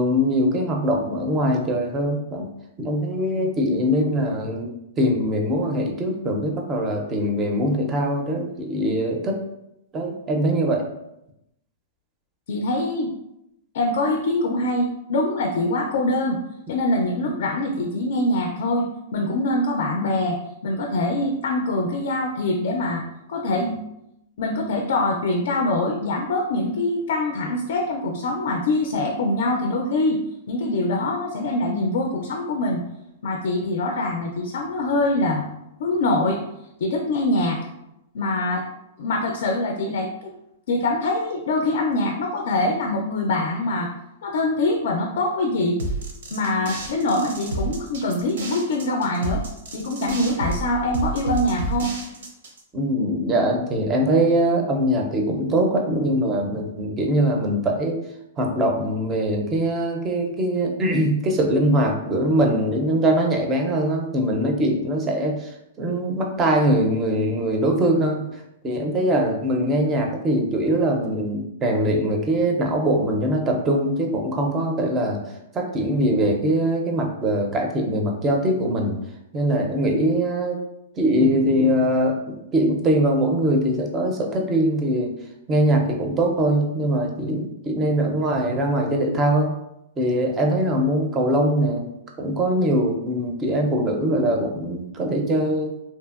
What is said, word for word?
nhiều cái hoạt động ở ngoài trời hơn. Và em thấy chị nên là tìm về mối quan hệ trước rồi mới bắt đầu là tìm về môn thể thao đó chị thích. Đấy, em thấy như vậy. Chị thấy em có ý kiến cũng hay, đúng là chị quá cô đơn, cho nên là những lúc rảnh thì chị chỉ nghe nhạc thôi. Mình cũng nên có bạn bè, mình có thể tăng cường cái giao thiệp để mà có thể mình có thể trò chuyện trao đổi, giảm bớt những cái căng thẳng stress trong cuộc sống, mà chia sẻ cùng nhau thì đôi khi những cái điều đó nó sẽ đem lại niềm vui cuộc sống của mình. Mà chị thì rõ ràng là chị sống nó hơi là hướng nội, chị thích nghe nhạc, mà mà thực sự là chị lại chị cảm thấy đôi khi âm nhạc nó có thể là một người bạn mà nó thân thiết và nó tốt với chị, mà đến nỗi mà chị cũng không cần thiết bước chân ra ngoài nữa. Chị cũng chẳng hiểu tại sao. Em có yêu âm nhạc không? Ừ, dạ thì em thấy ờ, âm nhạc thì cũng tốt á, nhưng mà mình kiểu như là mình phải hoạt động về cái cái cái cái sự linh hoạt của mình để cho nó nhạy bén hơn á, thì mình nói chuyện nó sẽ ừ, bắt tai người người người đối phương hơn. Thì em thấy là mình nghe nhạc á thì chủ yếu là mình rèn luyện về cái não bộ mình cho nó tập trung, chứ cũng không có thể là phát triển gì về cái cái mặt ờ, cải thiện về mặt giao tiếp của mình. Nên là em nghĩ ờ, chị thì ờ, chị cũng tùy vào mỗi người thì sẽ có sở thích riêng, thì nghe nhạc thì cũng tốt thôi, nhưng mà chị chị nên ở ngoài ra ngoài chơi thể thao ấy. Thì em thấy là môn cầu lông này cũng có nhiều ừ, chị em phụ nữ gọi là cũng có thể chơi.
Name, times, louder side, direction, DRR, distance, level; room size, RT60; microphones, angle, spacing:
voice 1, 0.0-2.5 2.8-4.7 5.0-9.4 9.9-10.8 52.7-58.0 58.4-68.3 68.6-75.2 75.5-79.0 79.3-80.6 81.0-85.1 85.5-89.5 90.0-91.9 92.2-95.7, right 1 dB, 20° right, 1 dB, 0.4 m, -22 dB
voice 2, 12.5-13.1 13.7-16.4 16.7-23.9 24.4-32.8 33.2-35.5 35.8-36.4 36.8-37.7 38.1-38.7 39.0-40.1 40.7-43.9 44.2-45.8 46.3-49.4 49.7-51.9, left 2 dB, 70° left, 2 dB, 0.3 m, -24 dB
sound 1, 45.8-52.6, right 2 dB, 75° right, 0.6 m, -30 dB
2.7 x 2.5 x 2.3 m, 0.84 s
hypercardioid pair, 160°, 0 cm